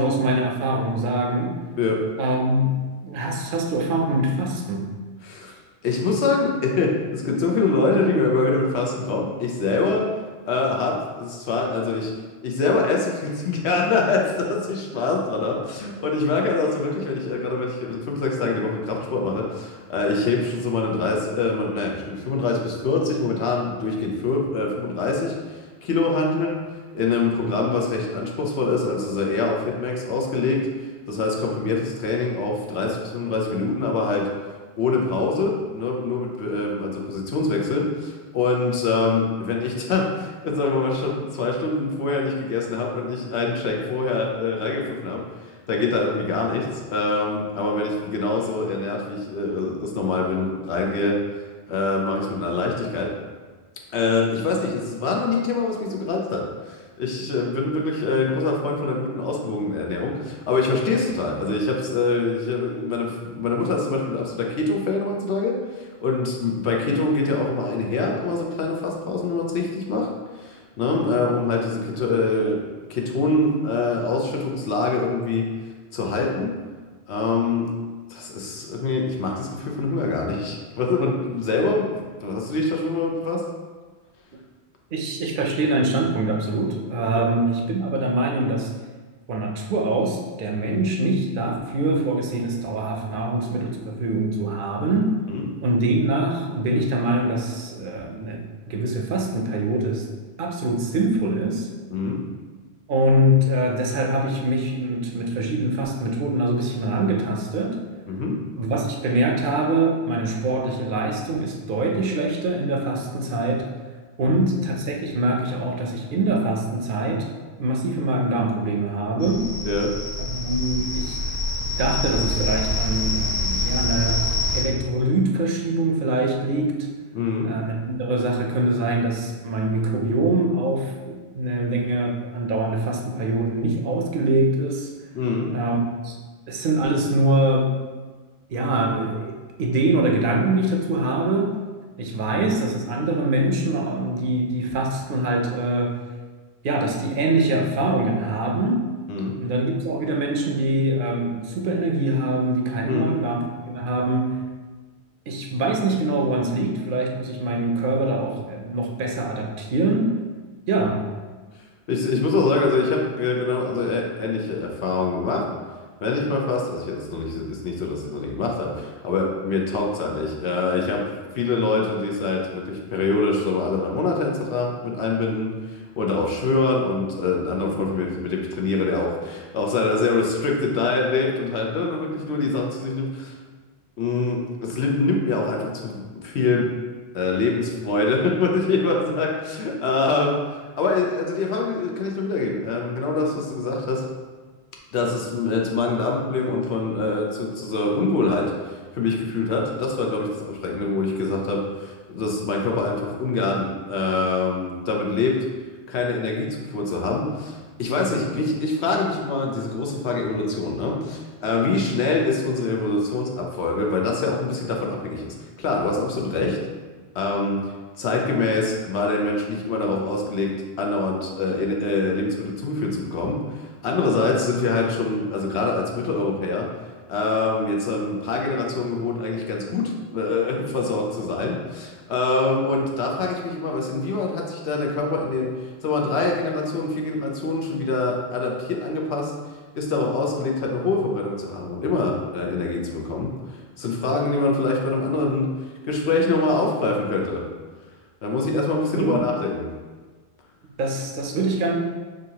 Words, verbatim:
aus meiner Erfahrung sagen. Ja. Ähm, hast, hast du Erfahrung mit Fasten? Ich muss sagen, es gibt so viele Leute, die mir immer wieder mit Fasten kommen. Ich selber äh, habe, es zwar, also ich, ich selber esse viel zu gerne, als dass ich Spaß dran habe. Und ich merke halt auch so wirklich, wenn ich, gerade wenn ich fünf, sechs Tage die Woche Kraftsport mache, äh, ich hebe schon so meine dreißig, äh, nein, fünfunddreißig bis vierzig, momentan durchgehend fünfunddreißig Kilo Hanteln in einem Programm, was recht anspruchsvoll ist, also sehr eher auf Hitmax ausgelegt. Das heißt komprimiertes Training auf dreißig bis fünfunddreißig Minuten, aber halt ohne Pause, ne, nur mit äh, also Positionswechsel. Und ähm, wenn ich dann, jetzt sagen wir mal, schon zwei Stunden vorher nicht gegessen habe und nicht einen Check vorher äh, reingepfiffen habe, da geht da irgendwie gar nichts. Ähm, aber wenn ich genauso ernährt, wie ich äh, das normal bin, reingehe, äh, mache ich es mit einer Leichtigkeit. Äh, ich weiß nicht, es war noch nie ein Thema, was mich so gereizt hat. Ich äh, bin wirklich äh, ein großer Freund von einer guten, ausgewogenen Ernährung, aber ich verstehe es total. Also ich hab's, äh, ich hab, meine, meine Mutter ist zum Beispiel ein absoluter Keto-Fan heutzutage und bei Keto geht ja auch immer einher, immer so kleine Fastpausen, wenn man es richtig macht, ne? äh, um halt diese Keto, äh, Keton-Ausschüttungslage äh, irgendwie zu halten. Ähm, das ist irgendwie, ich mag das Gefühl von Hunger gar nicht. Was und selber? Hast du dich da schon mal befasst? Ich, ich verstehe deinen Standpunkt absolut. Ähm, ich bin aber der Meinung, dass von Natur aus der Mensch nicht dafür vorgesehen ist, dauerhaft Nahrungsmittel zur Verfügung zu haben. Mhm. Und demnach bin ich der Meinung, dass äh, eine gewisse Fastenperiode absolut sinnvoll ist. Mhm. Und äh, deshalb habe ich mich mit, mit verschiedenen Fastenmethoden da so ein bisschen herangetastet. Mhm. Und was ich bemerkt habe, meine sportliche Leistung ist deutlich schlechter in der Fastenzeit. Und tatsächlich merke ich auch, dass ich in der Fastenzeit massive Magen-Darm-Probleme habe. Ja. Ich dachte, dass es vielleicht an ja, einer Elektrolytverschiebung vielleicht liegt. Mhm. Eine andere Sache könnte sein, dass mein Mikrobiom auf eine Menge andauernde Fastenperioden nicht ausgelegt ist. Mhm. Es sind alles nur ja, Ideen oder Gedanken, die ich dazu habe. Ich weiß, dass es andere Menschen, die, die fasten, halt, äh, ja, dass die ähnliche Erfahrungen haben. Mhm. Und dann gibt es auch wieder Menschen, die ähm, super Energie haben, die keine Magen-Darm-Probleme haben. Ich weiß nicht genau, woran es liegt. Vielleicht muss ich meinen Körper da auch noch besser adaptieren. Ja. Ich, ich muss auch sagen, also ich habe genau also ähnliche Erfahrungen gemacht. Wenn ich mal faste, also jetzt noch nicht, ist nicht so, dass ich es noch nicht gemacht habe, aber mir taugt es halt nicht. Äh, ich habe viele Leute, die es halt wirklich periodisch so alle drei Monate et cetera mit einbinden und auch schwören und äh, ein anderer Freund, mit, mit dem ich trainiere, der auch auf seiner sehr restricted Diet lebt und halt ne, wirklich nur die Sachen zu sich nimmt. Es nimmt mir auch einfach zu viel äh, Lebensfreude, muss ich immer sagen. Ähm, aber also die Erfahrung kann ich nur wiedergeben. Ähm, genau das, was du gesagt hast, dass es äh, zu Magen-Darm-Problemen und von, äh, zu, zu so einer Unwohlheit für mich gefühlt hat. Das war, glaube ich, das Erschreckende, wo ich gesagt habe, dass mein Körper einfach ungern äh, damit lebt, keine Energiezufuhr zu haben. Ich weiß nicht, ich, ich frage mich immer diese große Frage Evolution. Ne? Äh, wie schnell ist unsere Evolutionsabfolge? Weil das ja auch ein bisschen davon abhängig ist. Klar, du hast absolut recht. Ähm, zeitgemäß war der Mensch nicht immer darauf ausgelegt, andauernd äh, äh, Lebensmittel zugeführt zu bekommen. Andererseits sind wir halt schon, also gerade als Mitteleuropäer, ähm, jetzt ein paar Generationen gewohnt, eigentlich ganz gut äh, versorgt zu sein. Ähm, und da frage ich mich immer, was inwieweit hat sich da der Körper in den sagen wir mal, drei Generationen, vier Generationen schon wieder adaptiert, angepasst, ist darauf ausgelegt, halt eine hohe Verbrennung zu haben und immer äh, Energie zu bekommen. Das sind Fragen, die man vielleicht bei einem anderen Gespräch nochmal aufgreifen könnte. Da muss ich erstmal ein bisschen drüber nachdenken. Das, das würde ich gerne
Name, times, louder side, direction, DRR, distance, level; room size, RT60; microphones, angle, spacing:
voice 1, 0.0-1.6 2.2-4.9 84.9-88.7 89.3-95.2 95.6-100.1 100.4-101.7 102.9-107.8 108.6-113.7 114.2-117.3 117.6-119.5 120.3-121.2 121.7-126.9 127.4-134.9 135.5-136.2 136.5-137.8 138.5-141.6 142.0-146.0 146.6-148.9 149.4-153.5 153.7-154.4 155.3-160.2 160.7-161.0 248.9-249.2 250.8-251.7, right 1 dB, 60° right, 2 dB, 0.7 m, -23 dB
voice 2, 5.2-5.5 5.8-10.1 10.5-12.1 12.4-26.6 26.9-34.3 34.8-51.2 51.7-53.1 53.9-70.1 70.3-75.5 75.9-76.5 77.1-77.7 78.1-83.4 87.1-87.2 90.5-90.7 95.3-95.5 101.9-102.2 108.1-108.4 114.2-114.3 119.6-119.9 127.1-127.5 135.1-135.5 149.1-149.4 152.9-153.1 161.9-165.5 166.0-171.0 171.3-183.4 184.0-186.7 187.1-194.0 194.9-205.4 205.9-216.6 217.1-217.6 218.0-226.7 227.1-239.3 239.7-243.3 243.8-245.5 245.8-247.4 248.2-249.7, left 3 dB, 85° left, 0 dB, 1.0 m, -24 dB
sound 1, 119.2-124.6, left 2 dB, 55° left, 0.9 m, -25 dB
6.4 x 2.5 x 2.8 m, 1.4 s
omnidirectional pair, 1.1 m